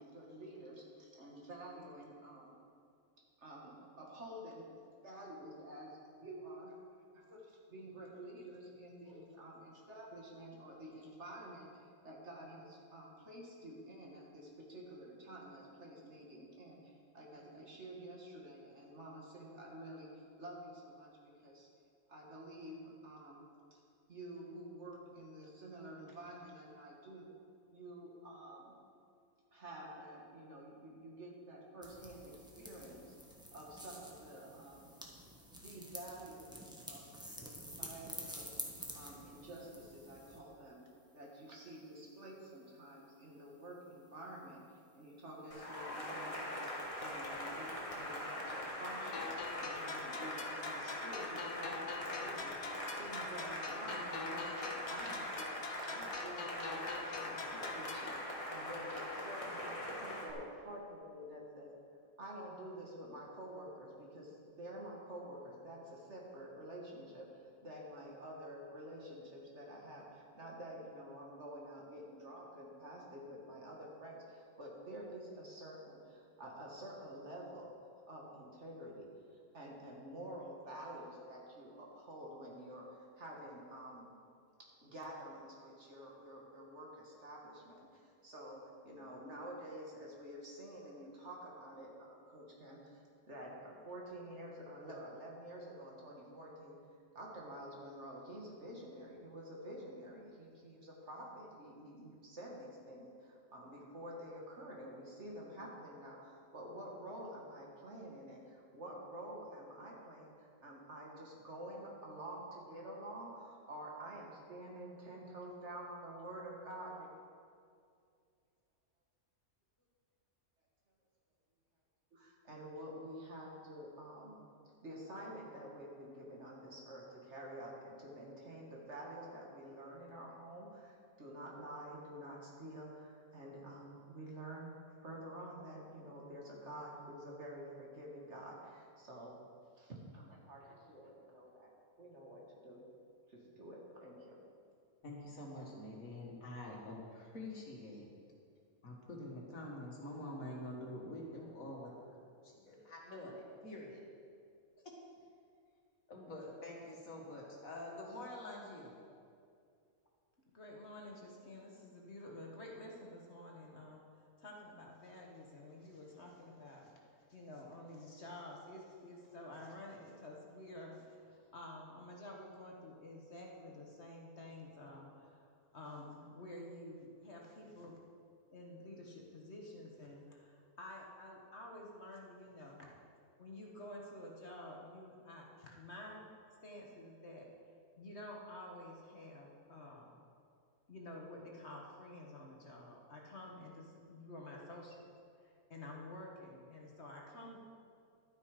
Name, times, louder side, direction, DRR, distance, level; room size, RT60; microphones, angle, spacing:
voice 1, 0.0-2.5 3.4-4.7 5.0-6.7 7.1-21.7 22.1-23.5 23.7-23.8 24.1-27.3 27.7-28.8 29.5-33.2 33.5-34.9 35.5-38.6 39.0-40.9 41.1-61.7 62.2-77.7 78.1-82.9 83.2-84.1 84.6-96.8 97.1-117.1 122.1-124.4 124.8-134.7 135.0-139.4 139.8-141.7 142.0-142.8 143.3-144.4, right 1 dB, 50° right, -2 dB, 2.1 m, -49 dB
sound 1, 31.8-40.4, equal, 5° right, 1.2 m, -49 dB
Cheering / Applause, 45.5-60.3, left 1 dB, 25° left, 1.7 m, -42 dB
sound 2, 49.1-58.1, left 4 dB, 85° left, 1.4 m, -45 dB
voice 2, 145.0-148.1 148.8-151.9 152.4-154.0 154.8-155.0 156.1-159.0, left 1 dB, 70° left, -2 dB, 2.2 m, -46 dB
voice 3, 160.5-164.1 164.4-178.0 178.5-182.9 183.4-186.3 186.6-187.5 188.0-190.2 190.9-195.0 195.4-197.6, left 1 dB, 50° left, 0 dB, 1.6 m, -51 dB
12.0 x 9.5 x 4.9 m, 2.3 s
omnidirectional pair, 1.5 m